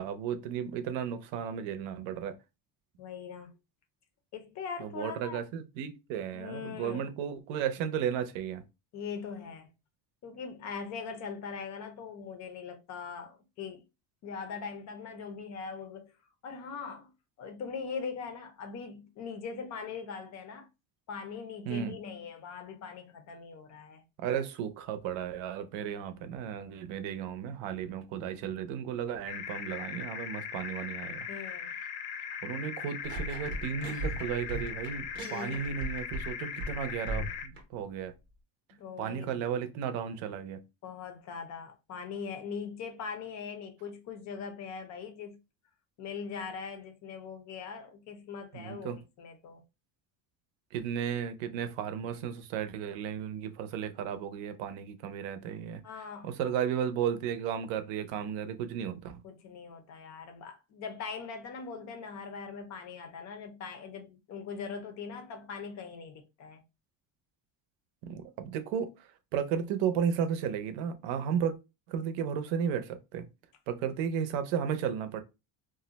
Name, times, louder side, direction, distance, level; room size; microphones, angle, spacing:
voice 1, 0.0-2.4 4.8-8.6 21.7-22.0 24.2-31.3 32.4-35.0 35.3-38.1 39.0-40.6 48.5-49.0 50.7-55.8 56.2-59.2 68.0-71.6 71.9-73.3 73.7-75.2, right 8 dB, 70° right, 0.7 m, -34 dB
voice 2, 3.0-3.5 4.3-5.4 6.3-7.1 8.9-9.7 10.2-13.8 14.2-16.1 16.4-17.1 17.4-20.7 21.1-24.0 31.3-31.7 35.2-35.7 38.7-39.4 40.8-45.4 46.0-49.6 55.8-56.3 59.2-66.6, left 6 dB, 35° left, 0.5 m, -41 dB
sound 1, 29.3-37.5, left 7 dB, 85° left, 0.7 m, -39 dB
sound 2, 33.0-36.3 36.6-37.6, right 1 dB, 25° right, 0.6 m, -37 dB
2.5 x 2.1 x 3.9 m
cardioid pair, 180°, 47 cm